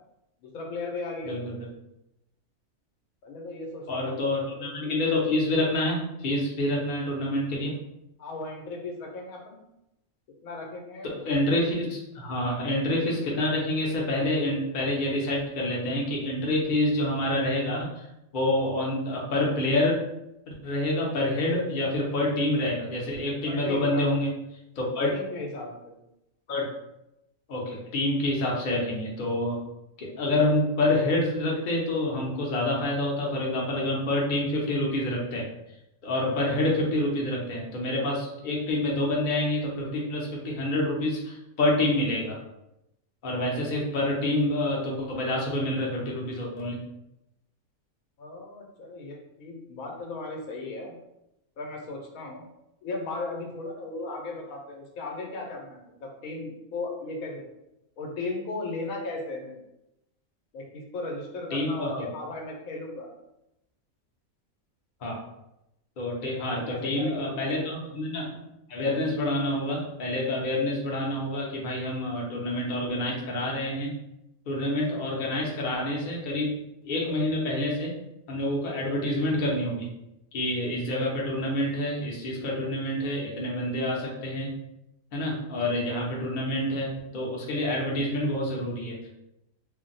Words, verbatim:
दूसरा प्लेयर भी आ गया। बिल्कुल बिल्कुल। पहले तो ये सोचना और तो पड़ेगा। टूर्नामेंट के लिए तो फीस भी रखना है, फीस भी रखना है टूर्नामेंट के लिए। हाँ वो एंट्री फीस रखेंगे अपन, कितना रखेंगे? तो एंट्री फीस, हाँ एंट्री फीस कितना रखेंगे इससे पहले पहले ये डिसाइड कर लेते हैं कि एंट्री फीस जो हमारा रहेगा वो ऑन पर प्लेयर रहेगा, पर हेड, या फिर पर टीम रहेगा। जैसे एक टीम पर में दो टीम, बंदे हाँ होंगे तो पर, टीम के हिसाब से। पर ओके टीम के हिसाब से रखेंगे तो कि अगर हम पर हेड रखते तो हमको ज़्यादा फायदा होता। फॉर एग्जांपल अगर हम पर टीम फिफ्टी रुपीज़ रखते हैं और पर हेड फिफ्टी रुपीज़ रखते हैं, तो मेरे पास एक टीम में दो बंदे आएंगे तो fifty plus fifty hundred rupees पर टीम मिलेगा। और वैसे सिर्फ पर टीम तुमको पचास रुपये मिल रहे, फिफ्टी रुपीज़ ओनली। हाँ चलो, ये ठीक बात तो तुम्हारी सही है। पर मैं सोचता हूँ, ये बात अभी थोड़ा ना वो आगे बताते हैं, उसके आगे क्या करना है, मतलब टीम को ये कैसे, वो टीम को लेना कैसे है, लाइक किसको रजिस्टर टीम करना होगा कि हाँ भाई मैं खेलूंगा? हाँ तो टी, हाँ वो तो कैसे टीम करेंगे? पहले तो हमें ना अवेयरनेस बढ़ाना होगा। पहले तो अवेयरनेस बढ़ाना होगा कि भाई हम टूर्नामेंट ऑर्गेनाइज करा रहे हैं। टूर्नामेंट ऑर्गेनाइज कराने से करीब एक महीने पहले से हम लोगों को एडवर्टीजमेंट करनी होगी कि इस जगह पे टूर्नामेंट है, इस चीज़ का टूर्नामेंट है, इतने बंदे आ सकते हैं, है ना, और यहाँ पे टूर्नामेंट है। तो उसके लिए एडवर्टीजमेंट बहुत ज़रूरी है।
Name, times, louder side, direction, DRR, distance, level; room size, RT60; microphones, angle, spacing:
voice 1, 0.4-1.4 3.2-4.1 4.5-4.7 8.2-9.6 10.4-11.2 23.5-24.1 25.1-26.0 48.2-51.0 51.6-52.4 52.8-57.4 58.0-59.6 60.5-63.1 66.5-67.7, left 2 dB, 80° left, 1 dB, 1.1 m, -36 dB
voice 2, 1.2-1.6 3.9-7.8 11.2-18.1 18.3-20.0 20.6-24.3 24.8-25.2 26.5-26.7 27.5-29.6 30.0-35.5 36.0-42.4 43.2-46.8 61.5-62.1 65.0-65.2 66.0-68.4 68.7-74.0 74.5-76.6 76.8-78.0 78.3-79.9 80.3-84.5 85.1-89.1, left 1 dB, 45° left, -2 dB, 0.7 m, -27 dB
2.5 x 2.1 x 3.9 m, 0.88 s
omnidirectional pair, 1.5 m